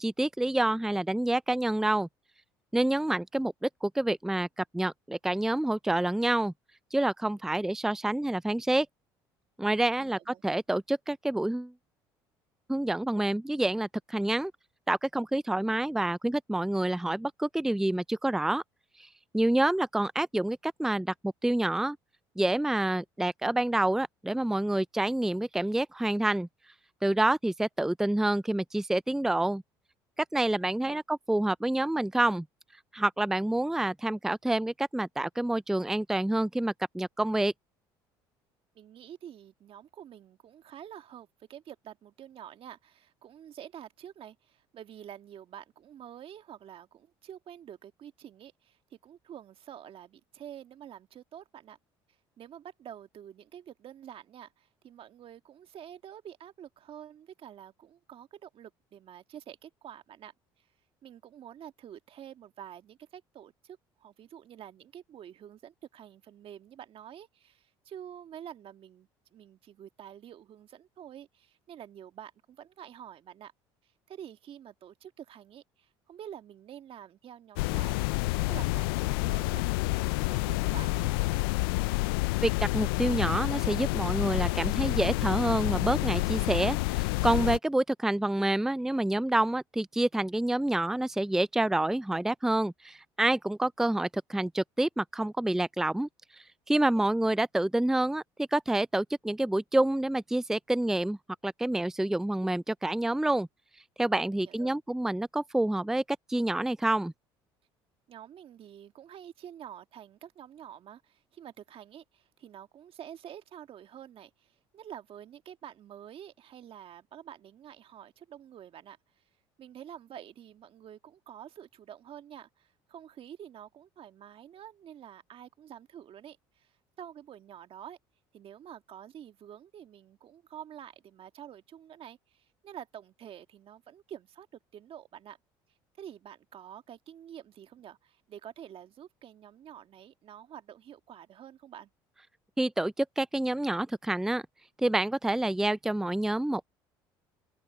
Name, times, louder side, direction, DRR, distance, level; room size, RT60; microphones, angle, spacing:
voice 1, 0.0-2.1 2.7-4.5 4.7-6.5 6.9-8.9 9.6-11.7 12.7-14.5 14.9-18.6 19.0-19.1 19.3-22.0 22.4-26.5 27.0-29.6 30.3-32.5 32.9-37.5 82.4-96.1 96.7-98.2 98.5-101.2 101.4-103.5 104.0-106.0 106.3-107.1 142.6-144.4 144.8-146.7, right 1 dB, 5° right, 0.5 m, -28 dB
voice 2, 10.0-10.4 30.8-31.0 38.8-51.8 52.4-60.7 61.0-73.5 73.8-78.1 78.5-81.4 96.8-97.1 104.1-104.7 108.1-119.2 119.6-126.7 127.0-128.0 128.3-135.4 136.0-141.9, right 10 dB, 50° right, 1.7 m, -48 dB
sound 1, 77.6-87.6, left 23 dB, 80° left, 0.4 m, -28 dB
open air
hypercardioid pair, 70°, 12 cm